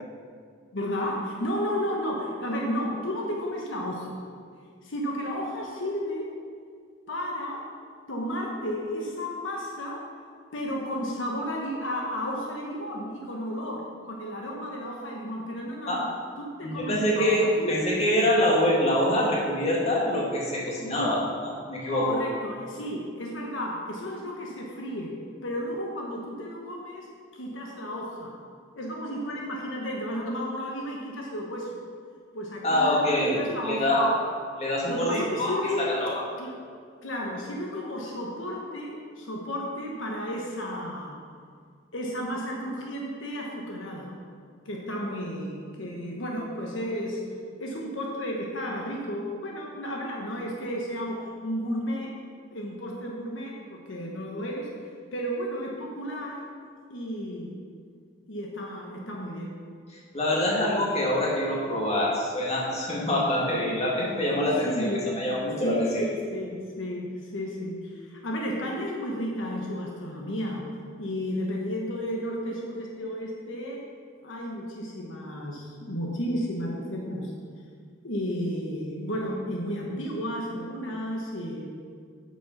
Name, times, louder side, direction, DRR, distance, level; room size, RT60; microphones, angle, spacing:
voice 1, 0.7-4.2 4.8-6.3 7.1-7.6 8.1-10.1 10.5-16.1 16.4-17.8 20.9-21.1 21.9-25.2 25.4-27.1 27.3-28.4 28.7-31.7 32.3-32.9 33.3-34.0 34.9-35.9 36.4-36.5 37.0-41.2 41.9-44.2 44.6-47.2 47.6-52.1 52.5-54.7 55.1-56.4 56.9-57.6 58.3-59.5 64.6-65.1 65.6-70.6 71.0-73.8 74.2-77.3 78.0-81.8, equal, 75° left, -1 dB, 1.2 m, -33 dB
voice 2, 16.6-22.2 32.6-34.1 34.6-36.1 59.9-65.9, left 1 dB, 30° left, -4 dB, 1.9 m, -25 dB
8.6 x 6.2 x 5.7 m, 2.1 s
head